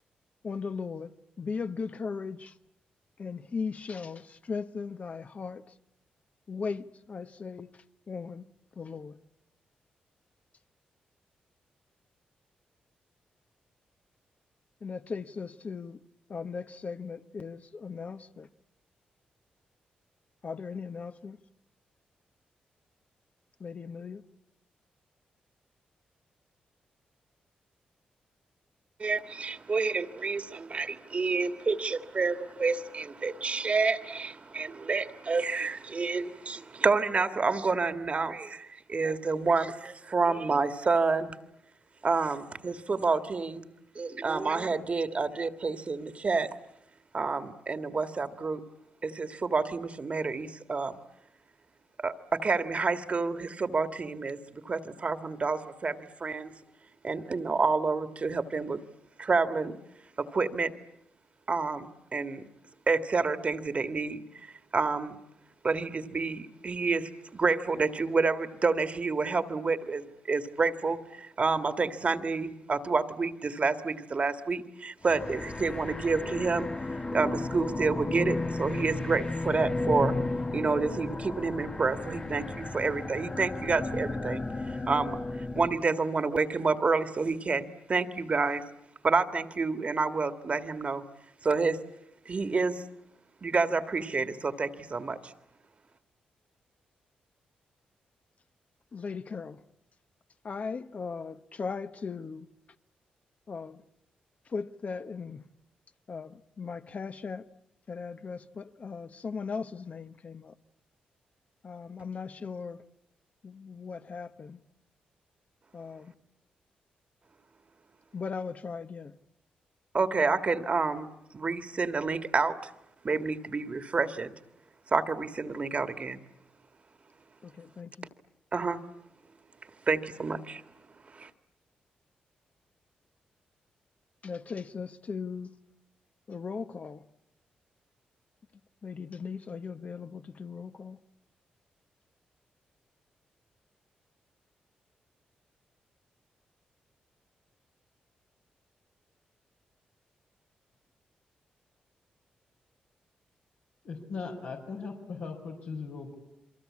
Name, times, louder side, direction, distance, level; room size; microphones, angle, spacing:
voice 1, 0.4-2.6 3.2-5.7 6.5-8.5 8.8-9.2 14.8-16.0 16.3-18.5 20.4-21.4 23.6-24.2 98.9-99.6 100.4-102.5 103.5-103.8 104.5-105.5 106.1-107.5 107.9-110.5 111.6-112.8 113.4-114.6 115.7-116.1 118.1-119.2 127.4-128.1 134.2-135.5 136.3-137.0 138.8-141.0, left 5 dB, 50° left, 1.1 m, -38 dB
voice 2, 29.0-41.4 42.0-43.7 43.9-46.5 47.1-48.6 49.0-51.0 52.0-56.5 57.0-58.8 59.2-59.8 60.2-60.7 61.5-62.4 62.9-64.2 64.7-65.2 65.6-76.7 77.1-80.1 80.5-85.2 85.5-88.6 89.0-91.0 91.4-91.8 92.2-92.8 93.4-95.3 119.9-122.7 123.0-124.3 124.9-126.2 128.5-128.8 129.9-130.6 131.1-131.3, right 4 dB, 40° right, 1.7 m, -29 dB
sound 1, 75.0-85.8, left 2 dB, 25° left, 1.0 m, -33 dB
voice 3, 153.8-156.2, left 4 dB, 85° left, 4.8 m, -38 dB
29.0 x 23.0 x 8.5 m
cardioid pair, 65°, 3 cm